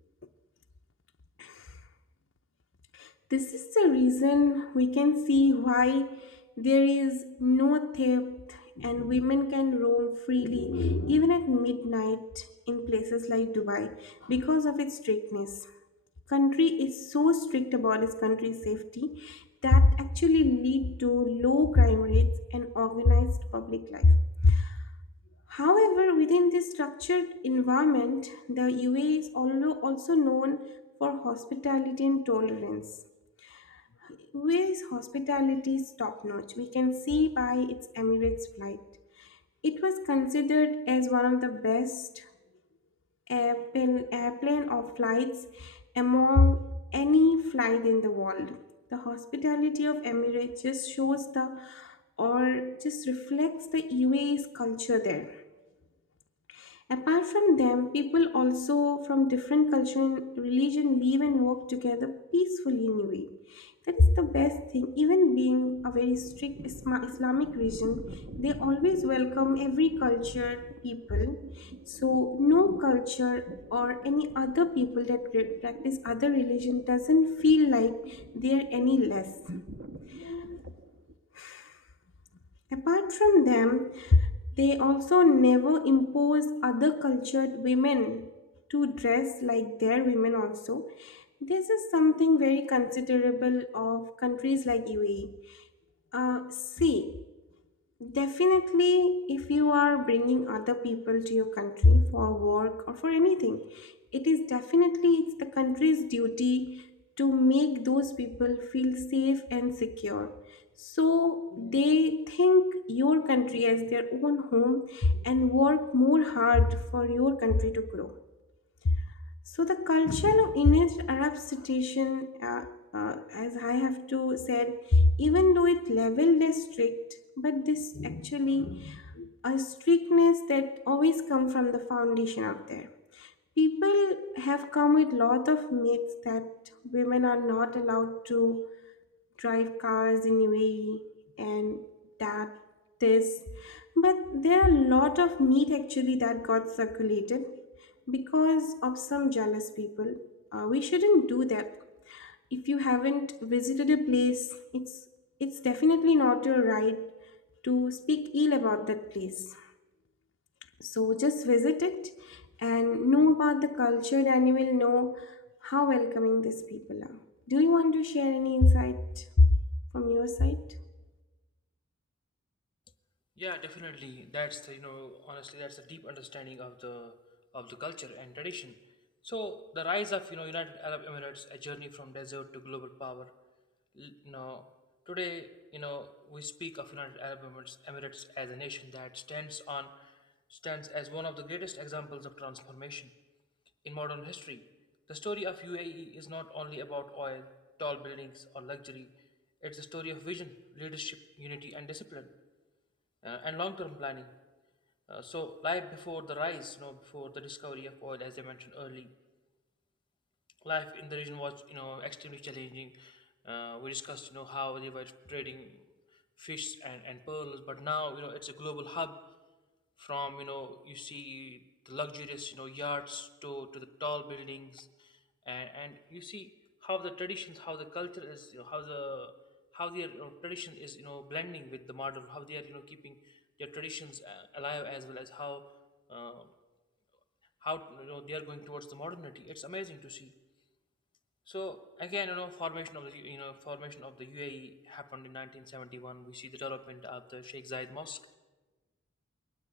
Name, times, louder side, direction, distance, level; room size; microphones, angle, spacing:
voice 1, 1.4-1.7 2.9-15.6 16.3-24.2 24.4-24.8 25.5-30.7 31.0-32.9 33.4-33.8 34.0-38.8 39.2-39.4 39.6-42.3 43.3-48.6 48.9-55.4 56.5-79.4 80.1-80.6 81.4-81.8 82.7-84.3 84.6-88.3 88.7-95.6 96.1-97.2 98.0-106.9 107.2-118.2 119.5-127.1 127.4-133.3 133.6-136.5 136.8-138.7 139.4-141.0 141.4-141.9 142.2-142.6 143.0-147.6 148.1-150.3 150.5-151.7 152.1-155.0 155.4-157.1 157.6-159.7 160.8-165.3 165.6-169.5 169.9-170.6, left 3 dB, 65° left, 0.6 m, -26 dB
sound 1, 65.7-81.1, right 1 dB, 65° right, 1.4 m, -45 dB
voice 2, 173.4-177.1 177.5-178.8 179.2-183.3 183.9-184.6 185.1-190.2 190.5-193.1 193.8-194.6 195.1-197.5 197.8-199.1 199.6-202.3 203.2-204.3 205.1-209.1 210.6-215.8 216.1-219.1 220.0-225.2 225.5-226.5 226.8-229.3 229.7-235.6 236.1-236.5 237.6-240.3 241.5-248.3, left 3 dB, 25° left, 1.1 m, -40 dB
21.5 x 19.0 x 8.5 m
head